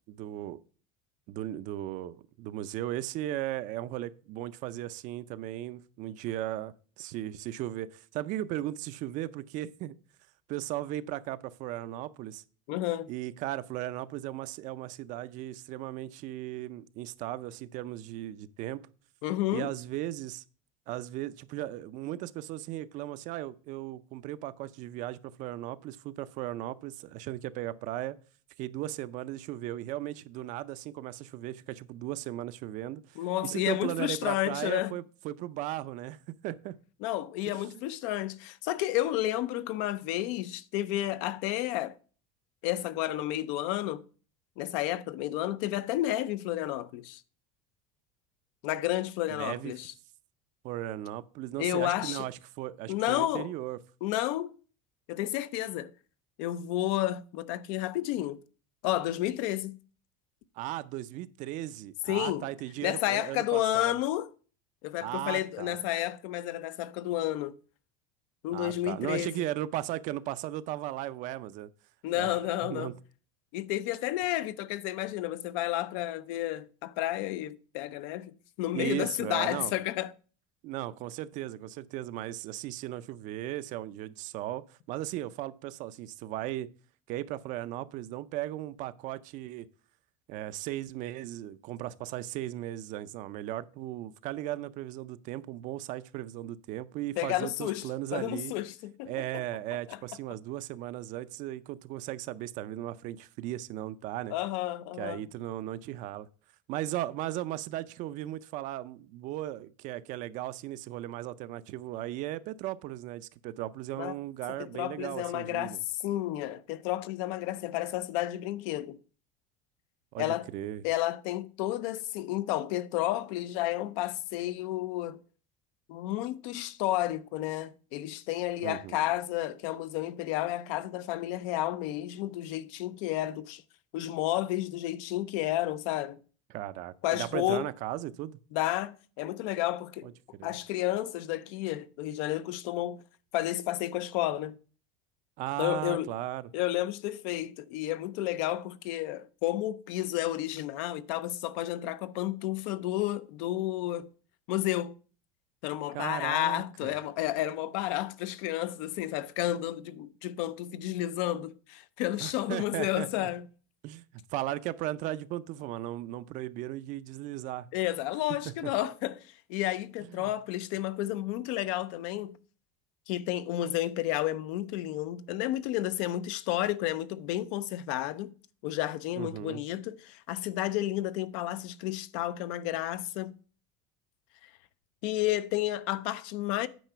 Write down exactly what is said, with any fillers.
do, do, do, do museu. Esse é, é um rolê bom de fazer assim também, um dia se, se chover. Sabe por que que eu pergunto se chover? Porque o pessoal vem pra cá, pra Florianópolis, Aham. e, cara, Florianópolis é uma, ci- é uma cidade extremamente instável, assim, em termos de, de tempo. E Uhum. às vezes, às vezes, tipo, já, muitas pessoas se reclamam assim, ah, eu, eu comprei o pacote de viagem para Florianópolis, fui para Florianópolis achando que ia pegar praia, fiquei duas semanas e choveu. E realmente, do nada, assim, começa a chover, fica tipo duas semanas chovendo. E Nossa, se e é teu muito plano era ir pra frustrante, praia, foi, né? foi pro barro, né? Não, e é muito frustrante. Só que eu lembro que uma vez teve até essa agora no meio do ano, nessa época do meio do ano, teve até neve em Florianópolis, na Grande Neve, Florianópolis. Florianópolis, não sei, Eu acho que não, acho. acho que foi, acho que foi no Não, interior. não, eu tenho certeza. Eu vou botar aqui rapidinho. Ó, dois mil e treze. Ah, dois mil e treze. Ah, tá, Sim, entendi ano, nessa época ano do passado. ano. Eu, é porque eu Ah, falei tá. nessa época, mas era nessa época do ano. Em Ah, tá. Não, achei que dois mil e treze. era no passado, que ano passado eu tava lá, ué, mas é, Não, é, não, não. não. E teve até neve, então quer dizer, imagina, você vai lá pra ver a praia e pega neve no meio da Isso, é, cidade, não. saca? Não, com certeza, com certeza, mas assim, se não chover, se é um dia de sol, mas assim, eu falo pro pessoal assim, se tu vai, quer ir pra Florianópolis, não pega um pacote é, seis meses, compra as passagens seis meses antes, não, melhor tu ficar ligado na previsão do tempo, um bom site de previsão do tempo e Pegar fazer no os teus susto, planos fazer no ali, susto. é, é tipo assim, umas duas semanas antes, e quando tu consegue saber se tá vindo uma frente fria, se não tá, né? Aham, Que aí aham. tu não, não te rala. Mas, ó, mas ó, uma cidade que eu ouvi muito falar, boa, que é, que é legal, assim, nesse rolê mais alternativo, aí é Petrópolis, né? Diz que Petrópolis é um Nossa, lugar bem Petrópolis legal, é uma assim, de ir. gracinha. Petrópolis é uma gracinha, parece uma cidade de brinquedo. Pode Ela, crer. ela tem toda assim. Então, Petrópolis já é um passeio muito histórico, né? Eles têm ali a Uhum. casa, que é o Museu Imperial, é a casa da família real mesmo, do jeitinho que era, dos, os móveis do jeitinho que eram, sabe? Caraca. Com E as dá pra entrar na roupas, casa e tudo? dá. É muito legal porque Pode as crer. crianças daqui do Rio de Janeiro costumam fazer esse passeio com a escola, né? Então, Ah, eu, claro. eu lembro de ter feito. E é muito legal porque, como o piso é original e tal, você só pode entrar com a pantufa do, do museu. Então, era mó barato, era Caraca. mó é- era mó barato para as crianças, assim, sabe? Ficar andando de, de pantufa e deslizando pelo chão do museu, sabe? Falaram que é pra entrar de pantufa, mas não, não proibiram de deslizar. Exato, lógico que não. E aí, Petrópolis tem uma coisa muito legal também, que tem o Museu Imperial é muito lindo. Não é muito lindo assim, é muito histórico, né? É muito bem conservado. O jardim é muito Uhum. bonito. A cidade é linda, tem o Palácio de Cristal, que é uma graça. E tem a, a parte mais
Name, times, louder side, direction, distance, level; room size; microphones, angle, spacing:
voice 1, 0.1-0.6 1.3-9.9 10.5-12.4 13.1-18.8 19.5-20.4 20.9-28.2 28.6-36.8 37.5-37.7 49.3-49.7 50.6-53.8 60.6-64.0 65.0-65.8 68.5-71.7 72.1-72.9 78.7-79.7 80.6-86.7 87.1-89.7 90.3-98.5 99.1-104.3 104.9-106.3 106.7-115.8 120.1-120.8 128.6-129.1 136.5-138.4 140.0-140.5 145.4-146.5 155.9-156.9 162.2-163.3 163.8-167.7 168.6-168.7 170.0-170.3 179.2-179.6, right 14 dB, 50° right, 0.5 m, -37 dB
voice 2, 12.7-13.1 19.2-19.7 33.2-34.9 37.0-41.9 42.6-44.0 44.6-47.2 48.6-49.9 51.6-52.3 52.9-53.5 54.0-54.6 55.1-55.9 56.4-58.4 58.8-59.8 62.1-62.5 62.8-64.3 64.8-67.5 68.4-69.5 72.0-72.9 73.5-80.1 97.2-99.1 99.9-100.0 104.3-105.2 114.0-114.1 114.6-115.8 116.0-119.0 120.2-120.5 120.8-125.2 125.9-133.6 133.9-136.2 137.0-137.7 138.5-140.1 140.4-143.0 143.3-144.6 145.6-146.1 146.5-154.1 154.5-154.9 155.6-163.5 167.7-172.4 173.1-178.3 178.6-183.4 185.0-186.7, left 14 dB, 70° left, 0.6 m, -31 dB
9.2 x 4.9 x 5.6 m
cardioid pair, 150°, 17 cm